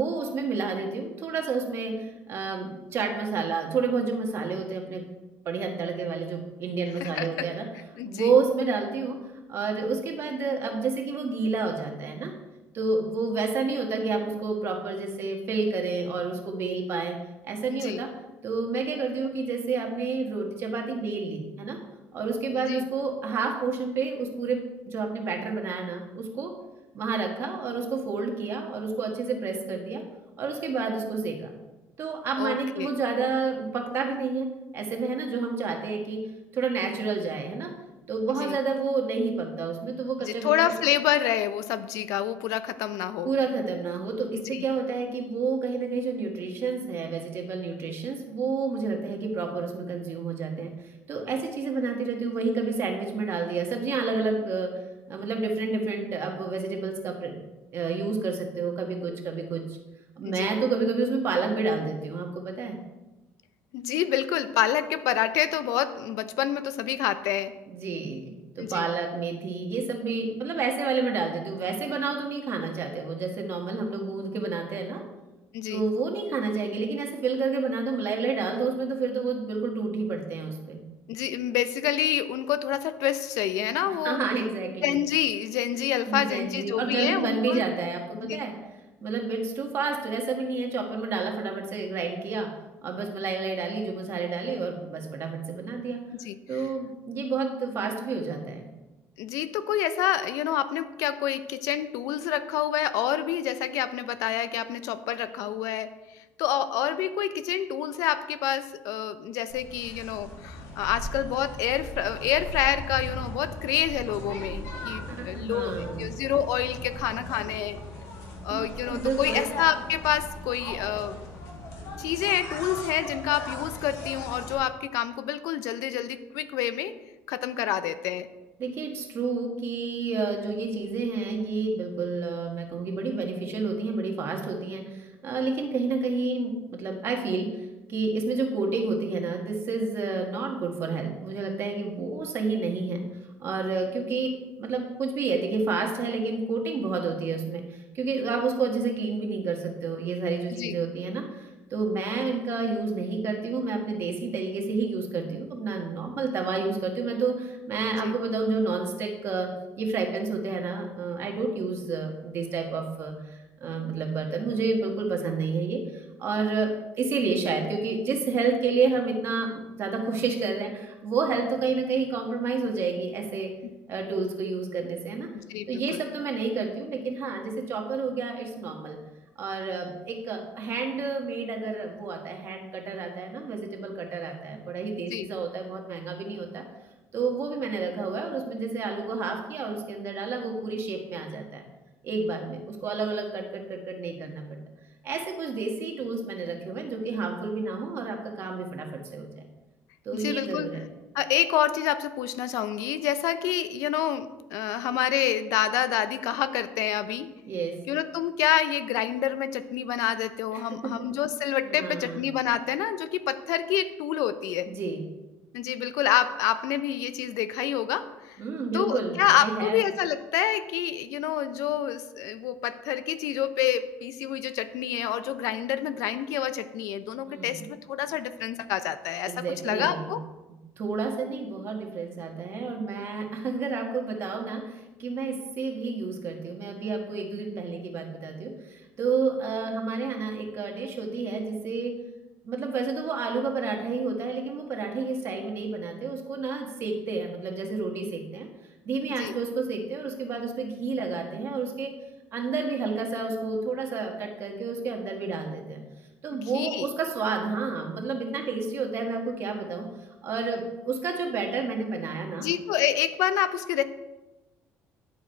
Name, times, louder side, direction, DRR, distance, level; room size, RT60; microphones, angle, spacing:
voice 1, 0.0-5.0 5.4-7.7 8.0-9.2 9.5-12.3 12.7-17.2 17.4-18.1 18.4-21.8 22.1-24.6 24.9-26.5 26.9-30.0 30.4-31.5 32.0-34.5 34.7-36.2 36.5-37.7 38.1-40.7 43.2-54.7 55.1-57.4 57.7-59.8 60.2-62.8 67.7-75.0 75.7-80.8 83.9-85.0 86.1-88.5 89.0-92.5 92.8-96.0 96.5-98.7 115.1-116.1 118.5-119.4 128.6-137.6 137.9-143.0 143.4-144.3 144.6-159.5 159.8-173.5 173.9-175.3 175.7-179.0 179.4-186.6 187.1-191.6 192.0-194.6 195.0-199.3 200.0-200.8 207.5-207.7 210.5-211.1 211.6-212.2 214.7-215.0 218.4-219.8 227.3-227.6 229.3-230.1 230.8-241.9 242.4-248.5 248.8-251.9 252.3-255.8 256.2-259.8 260.2-262.5, right 4 dB, 50° right, 2 dB, 1.5 m, -30 dB
voice 2, 7.0-7.5 8.0-8.3 17.7-18.0 22.5-22.8 32.4-32.9 38.3-38.6 40.3-43.3 44.5-44.6 60.2-60.5 63.7-67.5 68.6-68.8 75.5-75.8 81.1-84.2 84.8-87.6 88.2-88.4 96.2-96.4 99.2-105.9 106.4-117.8 118.4-121.2 122.0-126.9 127.3-128.3 150.6-150.8 157.9-158.1 175.3-176.0 185.1-185.3 200.1-200.7 201.1-207.3 207.9-214.7 215.5-218.4 218.7-230.2 249.2-249.3 256.5-256.9 262.4-263.8, left 12 dB, 85° left, 14 dB, 0.5 m, -27 dB
sound 1, 109.5-124.5, left 1 dB, 65° left, 1.6 m, -38 dB
10.5 x 4.7 x 4.5 m, 1.1 s
cardioid pair, 125°, 5 cm